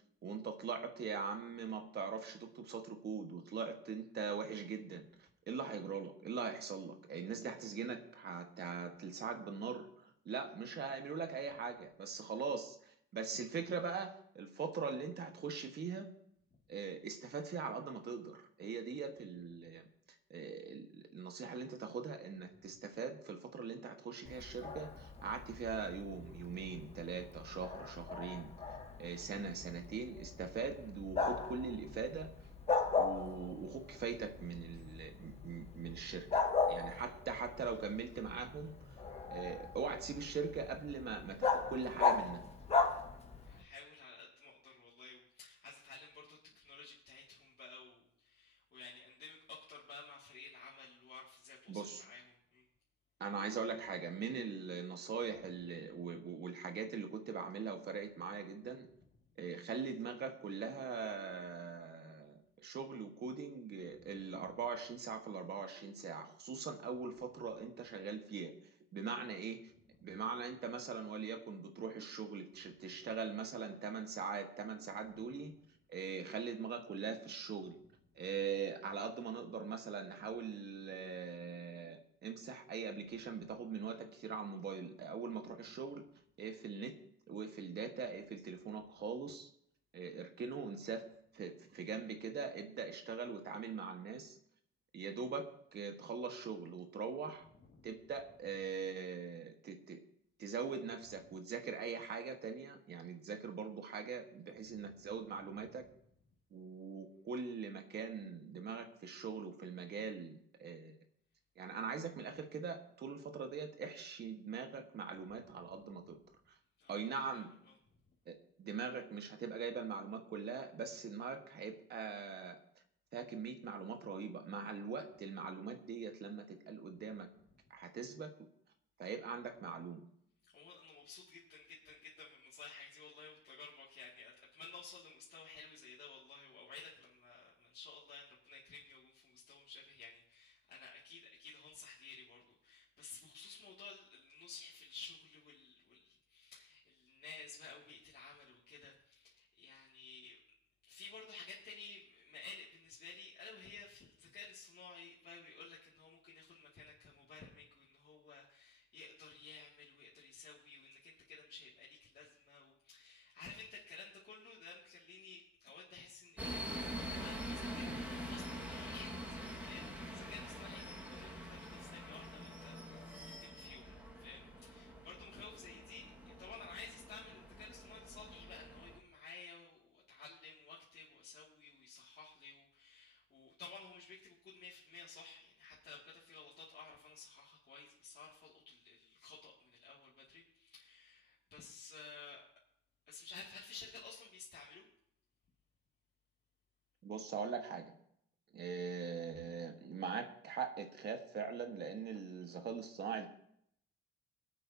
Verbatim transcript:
وانت طلعت يا عم ما بتعرفش تكتب سطر كود، وطلعت انت وحش جدا، ايه اللي هيجرى لك؟ ايه اللي هيحصل لك؟ الناس دي هتسجنك؟ هت- هتلسعك بالنار؟ لا، مش هيعملوا لك اي حاجة، بس خلاص. بس الفكرة بقى الفترة اللي انت هتخش فيها، آه، استفاد فيها على قد ما تقدر. هي ديت ال- آه، النصيحة اللي انت تاخدها، انك تستفاد في الفترة اللي انت هتخش فيها الشركة. قعدت فيها يوم، يومين، ثلاثة، شهر، شهرين، آه، سنة، سنتين، استفاد وخد كل الإفادة، و- وخد كفايتك من ال... م- من الشركة. يعني حتى حتى لو كملت معاهم، آه، اوعى تسيب الشركة قبل ما ما تاخد كل حاجة منها. هحاول على قد ما اقدر والله، وعايز اتعلم برضو التكنولوجي بتاعتهم بقى و... ويعني اندمج اكتر بقى مع فريق العمل واعرف ازاي اتواصل بص، معاهم. مم. انا عايز اقول لك حاجه من النصايح اللي و- و- والحاجات اللي كنت بعملها وفرقت معايا جدا. إيه، خلي دماغك كلها شغل وكودينج ال اربعة وعشرين ساعه في ال اربعة وعشرين ساعه، خصوصا اول فتره انت شغال فيها. بمعنى ايه؟ بمعنى انت مثلا وليكن بتروح الشغل، بتش- بتشتغل مثلا ثماني ساعات، ثماني ساعات دولي. إيه، خلي دماغك كلها في الشغل. إيه، على قد ما نقدر مثلا نحاول، آه، امسح اي ابلكيشن بتاخد من وقتك كتير على الموبايل. اول ما تروح الشغل اقفل نت، واقفل داتا، اقفل تليفونك خالص. آه، اركنه وانساه في في جنب كده. ابدأ اشتغل واتعامل مع الناس. يا دوبك آه، تخلص شغل وتروح، تبدأ آه، ت- ت- تزود نفسك وتذاكر اي حاجة تانية. يعني تذاكر برضو حاجة بحيث انك تزود معلوماتك. وكل ما كان دماغك في الشغل وفي المجال، آه، يعني انا عايزك من الاخر كده طول الفتره ديت احشي دماغك معلومات على قد ما تقدر. اي هحاول نعم، اعمل اه. دماغك مش هتبقى جايبه المعلومات كلها، بس دماغك هيبقى فيها كميه معلومات رهيبه. مع الوقت المعلومات ديت لما تتقال قدامك هتثبت، فهيبقى عندك معلومه. عموما انا مبسوط جدا جدا جدا من نصايحك دي والله وتجاربك، يعني أت- اتمنى اوصل لمستوى حلو زي ده والله، واوعدك لما ما ان شاء الله يعني ربنا يكرمني واكون في مستوى مشابه يعني انا اكيد اكيد هنصح غيري برضو. بس بخصوص موضوع ال- النصح في الشغل وال, وال... الناس بقى وبيئة العمل وكده، يعني في برضه حاجات تاني مقالق بالنسبة لي، ألا وهي في الذكاء الاصطناعي بقى، ويقولك إن هو ممكن ياخد مكانك كمبرمج، وإن هو يقدر يعمل ويقدر يسوي، وإنك أنت كده مش هيبقى ليك لازمة و... عارف أنت الكلام ده كله ده مخليني أوقات بحس إن إيه، أنا مثلا إيه، فصل واحد الذكاء الاصطناعي ياخد مكانك في ثانية واحدة وأنت تكتبه في يوم، فاهم؟ برضه مخاوف زي دي. طبعا انا عايز استعمل الذكاء الاصطناعي لصالحي بقى، ان هو يكون معايا واتعلم واكتب واسوي ويصحح لي و... وطبعا هو مش بيكتب الكود مية في المية صح، يعني حتى لو كتب فيه غلطات اعرف انا اصححها كويس، بس اعرف القط ال- الخطأ من الاول بدري. بس آه، بس مش عارف هل في شركات اصلا بيستعملوه. بص هقول لك حاجه. آه، معاك حق تخاف فعلا، لان الذكاء الاصطناعي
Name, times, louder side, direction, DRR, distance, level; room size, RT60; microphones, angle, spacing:
voice 1, 0.2-5.1 5.5-16.1 16.7-19.9 20.3-28.5 29.0-32.3 32.9-36.4 36.7-39.0 39.3-42.4 51.7-52.0 53.2-58.9 59.4-68.5 68.9-69.6 70.0-75.5 75.9-77.8 78.1-86.0 86.4-86.9 87.3-89.5 89.9-91.0 91.3-94.4 94.9-97.4 97.8-100.0 100.4-105.8 106.5-111.0 111.6-116.2 116.9-117.5 118.3-122.6 123.1-127.3 127.7-128.3 129.0-130.0 197.0-197.9 198.5-203.3, right 6 dB, 50° right, 5 dB, 1.5 m, -42 dB
Bark, 24.3-43.6, left 4 dB, 30° left, 1.2 m, -38 dB
voice 2, 43.4-52.7 64.0-64.1 75.1-75.3 83.1-83.2 97.4-98.6 101.1-101.3 104.7-105.7 106.0-106.1 115.8-115.9 116.8-117.8 130.5-150.4 150.8-166.6 167.1-169.1 169.5-192.4 193.1-194.8, left 5 dB, 50° left, -6 dB, 2.3 m, -54 dB
sound 1, 166.4-179.0, equal, 5° right, 1.8 m, -46 dB
sound 2, 166.5-170.5, left 2 dB, 15° left, 2.3 m, -58 dB
25.5 x 8.6 x 2.8 m, 0.70 s
cardioid pair, 160°, 21 cm